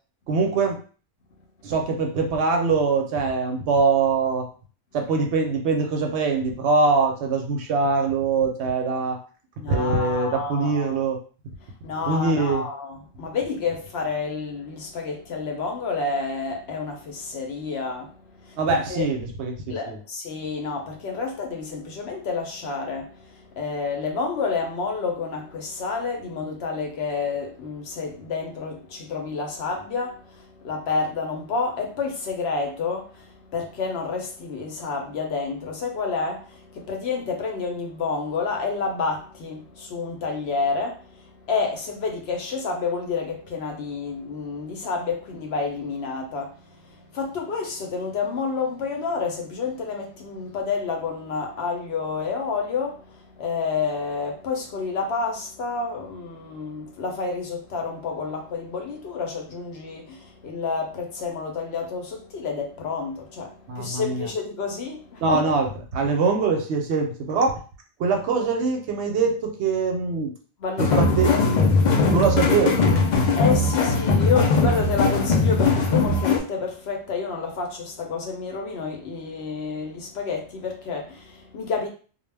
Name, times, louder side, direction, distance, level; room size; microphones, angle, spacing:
voice 1, 0.3-0.8 1.6-4.5 4.9-9.2 9.7-11.2 12.1-12.6 18.6-20.0 63.7-64.3 65.2-67.6 68.0-70.3 70.8-71.6 72.1-73.0, right 4 dB, 70° right, 0.8 m, -23 dB
voice 2, 9.6-11.0 11.8-19.0 19.7-65.5 70.6-71.0 71.3-71.4 73.3-81.9, left 4 dB, 65° left, 0.8 m, -29 dB
sound 1, 70.8-76.4, left 3 dB, 85° left, 0.4 m, -20 dB
2.2 x 2.0 x 3.2 m
omnidirectional pair, 1.3 m